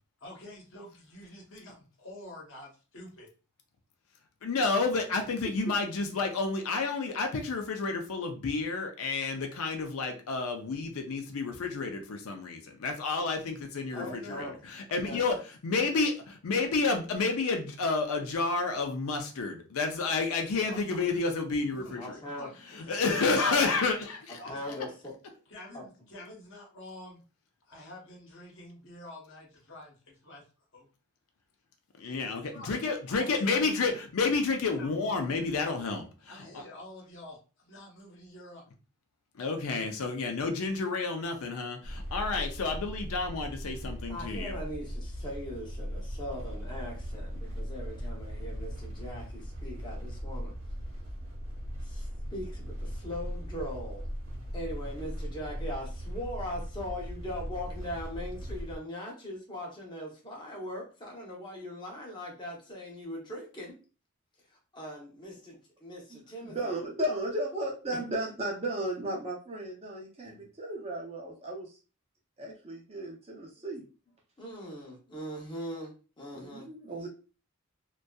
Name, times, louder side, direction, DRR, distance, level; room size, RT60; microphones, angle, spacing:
voice 1, 0.2-3.3 12.4-12.6 13.9-14.5 20.6-21.2 21.8-22.0 22.4-23.5 24.4-24.8 25.5-27.2 27.7-30.4 30.7-30.9 32.5-32.7 33.1-33.7 34.7-35.0 36.3-38.6, left 1 dB, 60° left, -1 dB, 0.9 m, -47 dB
voice 2, 4.4-22.2 22.7-24.4 32.0-36.6 39.3-44.6, left 4 dB, 75° left, 4 dB, 0.5 m, -30 dB
voice 3, 13.9-14.5 15.1-15.2 22.0-22.5 24.4-25.1 25.7-25.8 44.1-50.5 51.8-54.1 54.5-63.8 64.7-66.7 70.2-70.5 74.4-76.7, equal, 20° left, -1 dB, 0.6 m, -40 dB
sound 1, 41.8-58.8, equal, 60° right, 0.8 m, -38 dB
voice 4, 66.1-71.8 72.4-73.8 76.3-77.1, right 1 dB, 30° right, 0 dB, 0.5 m, -35 dB
2.6 x 2.2 x 2.2 m, 0.35 s
head